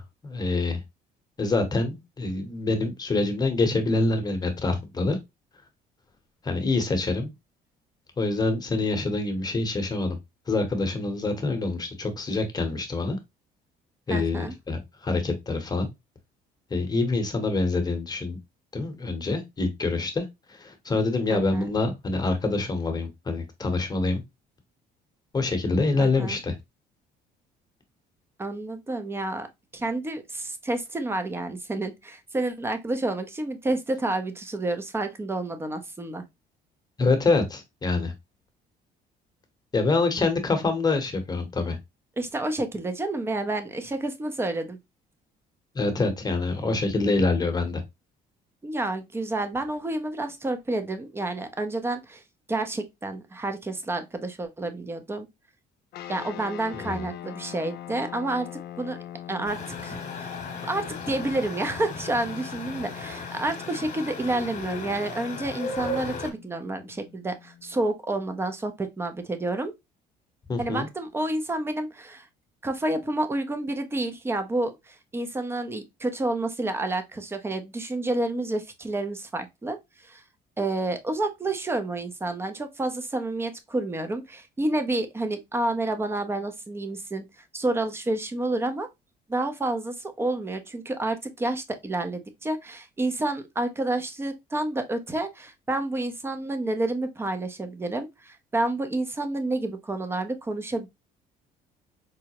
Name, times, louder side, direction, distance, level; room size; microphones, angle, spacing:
voice 1, 0.2-0.8 1.4-5.2 6.4-7.3 8.2-10.2 10.5-13.2 14.1-15.9 16.7-18.4 18.7-24.2 25.3-26.5 37.0-38.1 39.7-41.8 45.7-47.8 56.7-57.0 70.5-70.9, left 3 dB, 25° left, 1.0 m, -26 dB
voice 2, 14.1-14.5 21.3-21.7 26.0-26.4 28.4-29.5 29.7-36.2 42.2-44.8 48.6-52.2 52.5-55.3 56.1-58.5 58.8-59.0 59.3-60.4 60.7-69.7 70.6-72.3 72.6-79.8 80.0-80.2 80.6-87.2 87.5-88.9 89.3-100.9, right 2 dB, 15° right, 0.6 m, -29 dB
sound 1, 55.9-67.7, left 11 dB, 70° left, 0.5 m, -43 dB
sound 2, 59.4-66.3, left 3 dB, 45° left, 1.1 m, -36 dB
4.7 x 2.0 x 2.9 m
cardioid pair, 110°, 17 cm